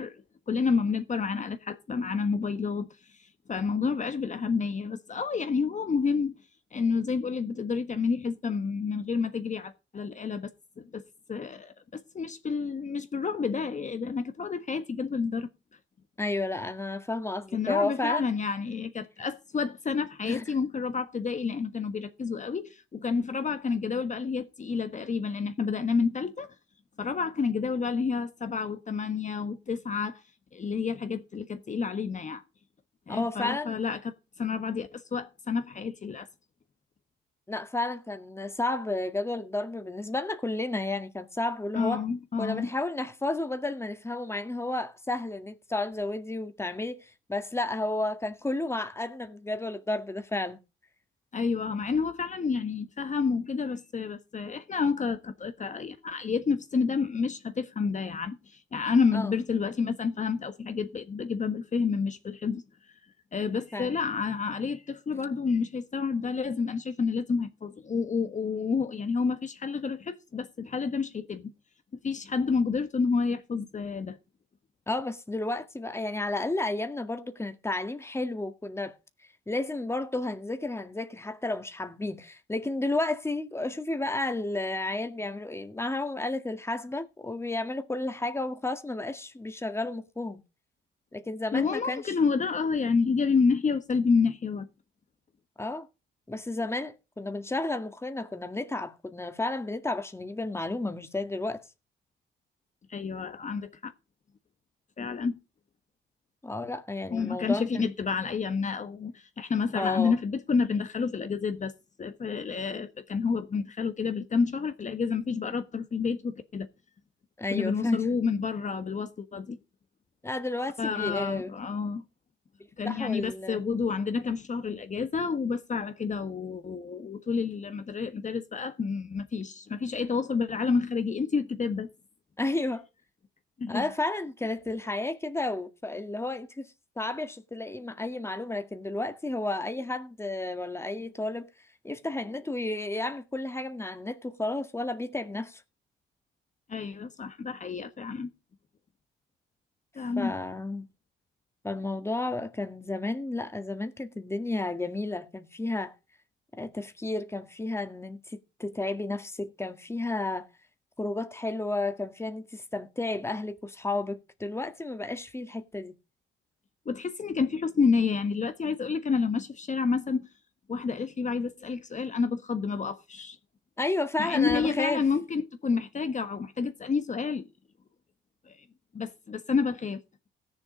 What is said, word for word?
كلنا أمّا بنكبر معانا آلات حاسبة، معانا الموبايلات، فالموضوع ما بقاش بالأهمية، بس آه يعني هو مهم إنه زي ما باقول لِك بتقدري تعملي حسبة من غير ما تجري على الآلة، بس بس بس مش بال مش بالرعب ده، ده أنا كانت عقدة حياتي جدول الضرب. أيوه، لأ أنا فاهمة كان قصدِك، هو رعب فعلًا فعلًا يعني، كانت أسود سنة في حياتي ممكن رابعة ابتدائي لإنه كانوا بيركّزوا أوي، وكان في رابعة كان الجداول بقى اللي هي التقيلة تقريبًا، لإن إحنا بدأناه من تالتة، فرابعة كان الجداول بقى اللي هي السبعة والتمانية والتسعة اللي هي الحاجات اللي كانت تقيلة علينا يعني، آآ هو ف فعلًا فلأ كانت سنة رابعة دي أسوأ سنة في حياتي للأسف. لأ فعلًا كان صعب جدول الضرب بالنسبة لنا كلنا يعني، كان صعب واللي هو آه، كنا آه. بنحاول نحفظه بدل ما نفهمه، مع إن هو سهل إن أنتِ تقعدي تزوّدي وتعملي، بس لأ هو كان كلّه معقّدنا من جدول الضرب ده فعلًا. أيوه، مع إن هو فعلًا يعني يتفهم وكده، بس بس إحنا ك كط ك يعني عقليتنا في السن ده مش هتفهم ده يعني، يعني أنا أمّا آه. كبرت دلوقتي مثلًا فهمت أو في حاجات بقيت باجيبها بالفهم مش بالحفظ، آآ بس فعلًا. لأ ع عقلية طفل برضه مش هيستوعب ده، لازم أنا شايفة إن لازم هيحفظه و و و يعني هو ما فيش حل غير الحفظ، بس الحل ده مش هيتم، ما فيش حد مقدرته إن هو يحفظ ده. آه، بس دلوقتي بقى يعني على الأقل أيامنا برضه كان التعليم حلو وكنا لازم برضه هنذاكر، هنذاكر حتى لو مش حابين، لكن دلوقتي شوفي بقى العيال بيعملوا إيه، معاهم آلة الحاسبة وبيعملوا كل حاجة وخلاص ما بقاش بيشغّلوا مخّهم، لكن زمان هو ما ممكن كانش هو ده آه، يعني إيجابي من ناحية وسلبي من ناحية برضه. آه، بس زمان كنا بنشغّل مخّنا، كنا بنتعب، كنا فعلًا بنتعب عشان نجيب المعلومة مش زي دلوقتي. أيوه عندِك حق، فعلًا. آه، لأ يعني وما الموضوع كانش في كان نت بقى على أيامنا أو إحنا مثلًا عندنا في آه. البيت كنا بندخّله في الأجازات بس، ف ال فكان هو بندخّله كده بالكام شهر في الأجازة، ما فيش بقى راوتر في البيت وكده، كنا أيوه فعلًا. بنوصّلوه من برّه بالوصلة دي. لأ ف دلوقتي بي آآ آه، كان بيفتحوا يعني بس ال وجوده عندنا كام شهر الأجازة وبس على كده، و وطول المدار المدارس بقى م ما فيش، ما فيش أي تواصل بالعالم الخارجي، أنتِ والكتاب بس. أيوه. آه أيوه. فعلًا كانت الحياة كده وف اللي هو أنتِ كنتِ بتتعبي عشان تلاقي م أي معلومة، لكن دلوقتي هو أي حد والّا أي طالب يفتح النت وي يعمل كل حاجة من على النت وخلاص ولا بيتعب نَفْسه. أيوه صح، ده حقيقة فعلًا. ف فعلًا. فالموضوع كان زمان لأ، زمان كانت الدنيا جميلة، كان فيها آآ تفكير، كان فيها إن أنتِ تتعبي نَفْسِك، كان فيها خروجات حلوة، كان فيها إن أنتِ تستمتعي بأهلِك وصحابِك، دلوقتي ما بقاش في الحتّة دي. وتحسّي إن كان في حُسن نيّة، يعني دلوقتي عايزة أقول لِك أنا لو ماشية في الشارع مثلًا واحدة قالت لي بقى عايزة أسألِك سؤال، أنا باتخض ما باقفش، أيوه مع فعلًا إن أنا هي فعلًا باخاف. ممكن تكون محتاجة أو محتاجة تسألني سؤال، بس بس أنا باخاف.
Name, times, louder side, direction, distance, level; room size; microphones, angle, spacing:
voice 1, 0.0-6.3 6.7-10.5 10.8-11.0 11.3-15.5 17.5-26.5 27.0-30.2 30.5-32.4 33.1-36.3 41.7-42.7 51.3-62.6 63.3-71.5 72.0-74.2 91.5-94.7 102.9-103.9 105.0-105.4 107.1-111.7 112.0-116.7 117.5-119.6 120.8-122.0 122.8-131.9 133.6-133.8 146.7-148.3 149.9-150.3 166.8-170.3 170.7-173.4 174.2-177.5 178.5-178.6 178.9-180.0, left 5 dB, 35° left, 1.4 m, -29 dB
voice 2, 16.2-18.2 20.3-20.4 33.1-33.8 37.5-42.0 42.4-50.6 59.1-59.3 63.7-63.9 74.9-78.9 79.5-90.4 91.1-92.1 95.6-95.9 96.3-101.6 106.4-107.9 109.7-110.2 117.4-118.0 120.2-121.6 122.8-123.6 132.4-132.8 133.7-136.7 137.0-141.5 141.8-145.6 150.2-150.9 151.6-156.0 156.5-160.5 161.0-165.9 173.8-175.0, left 2 dB, 15° left, 1.8 m, -32 dB
17.0 x 7.2 x 5.1 m
cardioid pair, 90°, 20 cm